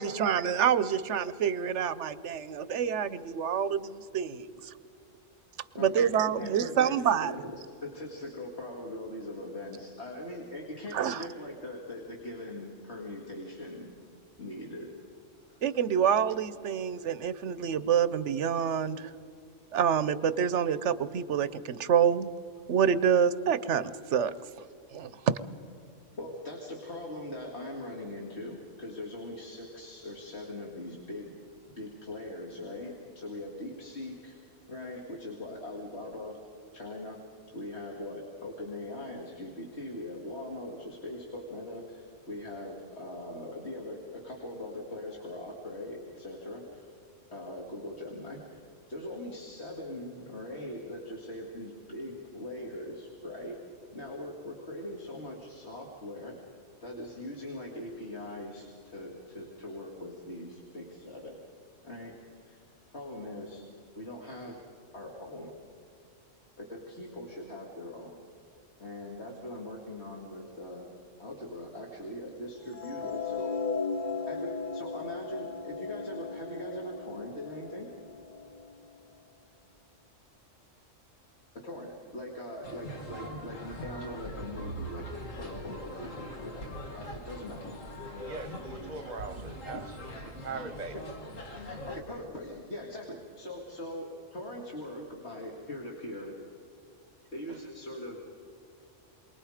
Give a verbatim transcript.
Just trying to, I was just trying to figure it out. Like, dang, if A I can do all of these things, but there's all there's somebody. Statistical probabilities of events. I mean, you can't predict like the, the, the given permutation needed. It can do all these things and infinitely above and beyond. Um, but there's only a couple people that can control what it does. That kind of sucks. Well, that's the problem that I'm running into, because there's only six or seven of these big, big players, right? So we have DeepSeek, right, which is what, Alibaba, China. We have what, OpenAI, it's G P T. We have Llama, which is Facebook, Meta. We have uh, the other, a couple of other players, Grok, right, et cetera. Uh, Google Gemini. There's only seven or eight, let's just say, of these big players, right? Now, we're, we're creating so much software that is using, like, A P Is to, to, to work with these big seven, right? Problem is, we don't have our own. Like, the people should have their own. And that's what I'm working on with uh, Algebra, actually, a distributed. So, so imagine, if you guys ever, have you guys ever torrented anything? A torrent, like, uh, like, like, like, you download like a movie, like, uh, doesn't matter. Yeah, you do a tour browser, that's Pirate Bay. Okay, perfect. Yeah, exactly. So, so torrents work by peer-to-peer. They use this sort of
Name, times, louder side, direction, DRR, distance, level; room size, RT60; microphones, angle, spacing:
voice 1, 0.0-4.5 5.8-7.3 10.9-11.2 15.6-19.0 19.7-22.3 22.7-24.3 24.9-25.3, right 8 dB, 70° right, 15 dB, 1.0 m, -27 dB
voice 2, 5.7-7.4 7.8-13.9 14.4-14.9 15.5-16.2 26.2-31.3 31.8-34.4 34.7-36.4 36.7-37.2 37.5-46.9 47.3-48.6 48.9-53.6 53.9-61.4 61.8-62.6 62.9-63.6 63.9-64.6 64.9-65.5 66.6-68.2 68.8-70.9 71.2-73.5 74.2-77.9 81.6-85.1 85.3-86.7 86.9-87.6 90.9-91.0 91.9-96.3 97.3-98.3, left 1 dB, 55° left, -2 dB, 2.6 m, -41 dB
sound 1, 72.7-79.0, left 4 dB, 35° left, 1.5 m, -36 dB
sound 2, 82.6-92.0, equal, 85° left, 2.2 m, -41 dB
voice 3, 88.2-90.9 97.5-97.6, right 4 dB, 40° right, 10 dB, 1.0 m, -41 dB
28.0 x 23.0 x 5.0 m, 2.5 s
omnidirectional pair, 1.3 m